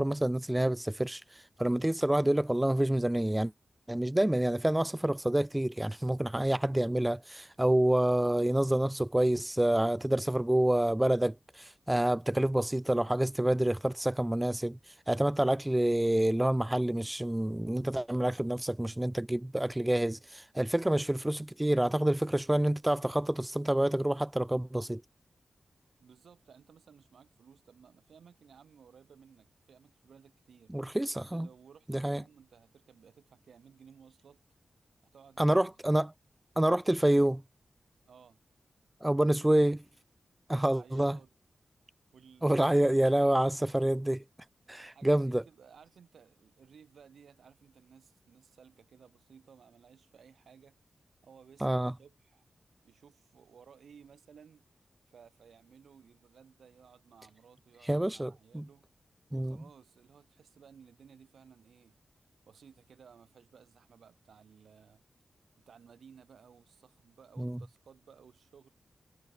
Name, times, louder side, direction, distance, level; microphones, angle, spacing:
voice 1, 0.0-3.5 3.9-25.0 30.7-31.5 31.9-32.2 35.4-36.1 36.6-37.4 39.0-39.8 40.5-41.2 42.4-44.2 44.7-45.4 51.6-51.9 57.8-58.7 59.3-59.6 67.4-67.6, right 1 dB, 10° right, 0.5 m, -28 dB
voice 2, 20.7-21.0 26.0-30.8 31.2-34.4 35.1-35.8 38.1-38.4 40.6-41.3 42.1-43.3 44.7-50.8 51.2-52.4 52.8-54.6 55.1-58.9 59.3-62.0 62.5-65.0 65.6-68.7, right 7 dB, 90° right, 7.4 m, -58 dB
wide cardioid pair, 85°, 0 cm